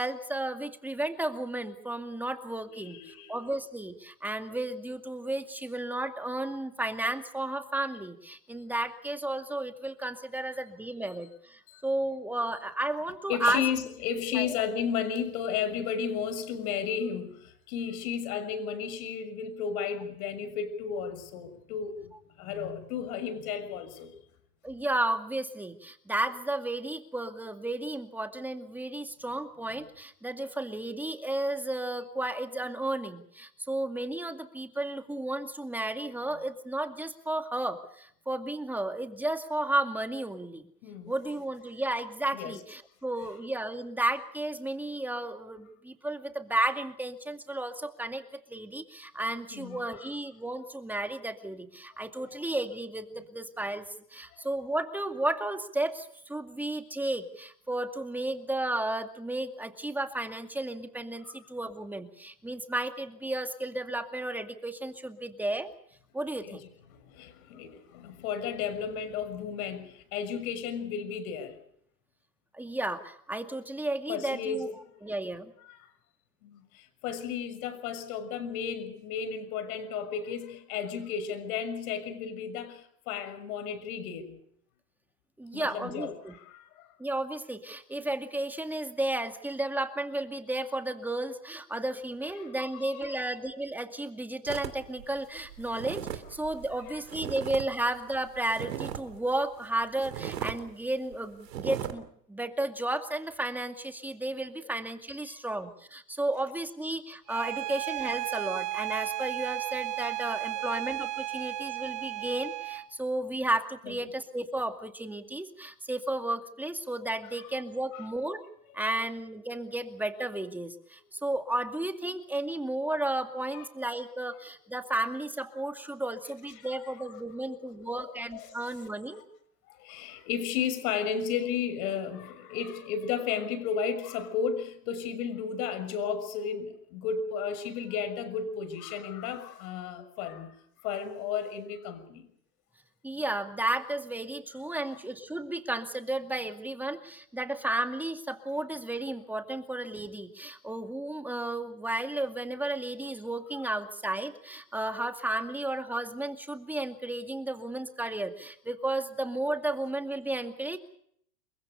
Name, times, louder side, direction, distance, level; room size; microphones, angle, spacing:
voice 1, 0.0-13.6 14.3-14.5 24.6-40.7 41.1-53.8 54.1-65.7 66.1-66.6 72.5-74.7 75.0-75.5 85.4-86.3 87.0-118.4 118.7-129.2 143.0-160.8, right 1 dB, 5° right, 2.2 m, -33 dB
voice 2, 2.7-3.4 11.7-11.8 13.3-22.1 22.4-24.1 40.8-41.1 42.3-42.5 49.5-49.9 54.3-54.4 61.2-61.4 66.4-66.6 67.0-71.6 74.1-75.0 75.7-75.8 76.4-84.4 85.5-86.2 86.5-86.9 92.2-93.2 96.9-97.0 104.6-104.7 105.2-105.4 107.6-107.7 110.6-110.8 111.4-111.6 117.3-117.5 117.9-118.1 118.8-118.9 123.5-123.6 126.6-127.0 127.5-128.6 129.7-140.5 140.8-142.3, left 7 dB, 60° left, 6.6 m, -34 dB
Snow - Single Steps, 94.5-97.7 97.9-99.2 99.6-99.7 100.0-100.6 101.0-101.1 101.4-101.9, right 10 dB, 85° right, 3.1 m, -37 dB
Bowed string instrument, 107.3-112.9, right 17 dB, 40° right, 1.6 m, -34 dB
29.0 x 23.0 x 5.5 m
hypercardioid pair, 130°, 49 cm